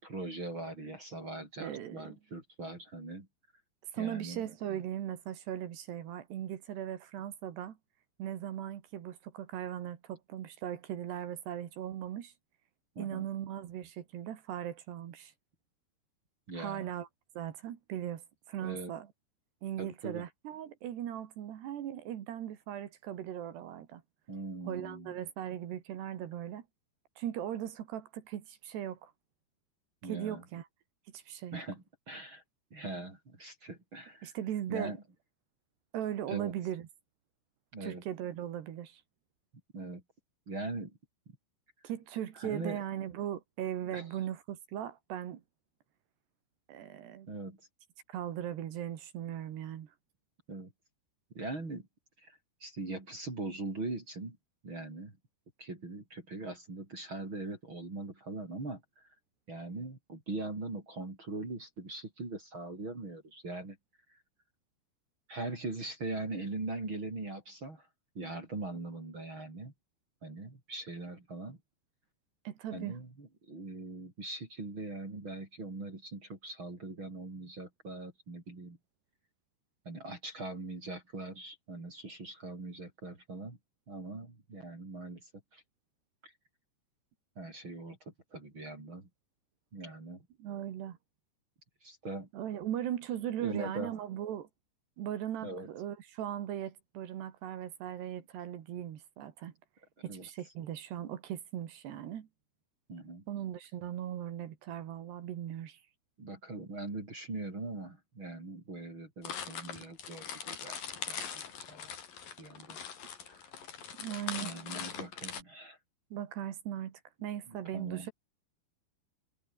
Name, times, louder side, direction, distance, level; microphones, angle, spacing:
voice 1, 0.0-3.3 4.0-4.5 13.0-13.3 16.5-16.9 18.6-18.9 19.8-20.3 24.3-25.1 30.0-30.4 31.5-32.4 32.7-34.3 34.7-35.0 36.3-36.5 37.7-38.0 39.7-40.0 40.5-41.0 41.3-41.4 41.8-41.9 42.3-42.8 43.8-44.1 47.3-47.6 50.5-50.7 51.3-51.9 52.2-54.4 54.6-55.2 55.6-59.1 59.5-63.8 64.1-64.2 65.3-67.9 68.2-69.7 70.2-71.6 72.7-78.8 79.9-83.6 83.9-85.6 86.2-86.3 87.4-89.1 89.7-90.3 91.8-92.3 93.4-94.0 95.4-95.7 100.0-100.3 102.9-103.2 106.2-111.9 112.4-112.8 113.3-113.5 114.4-115.8 117.5-118.1, right 2 dB, 30° right, 5.7 m, -41 dB
voice 2, 1.6-2.2 3.9-7.8 8.2-12.3 13.0-15.3 16.6-17.1 17.4-19.1 19.6-24.0 24.7-26.7 27.2-29.1 30.0-30.7 31.1-31.6 34.2-34.9 35.9-36.9 37.8-39.0 41.8-45.4 46.7-47.3 48.1-49.9 72.5-73.0 90.4-91.0 92.3-94.5 95.0-99.5 100.0-102.3 103.3-105.8 114.0-114.5 116.1-118.1, right 11 dB, 80° right, 4.2 m, -38 dB
sound 1, 109.2-115.4, left 7 dB, 60° left, 4.8 m, -41 dB
omnidirectional pair, 4.7 m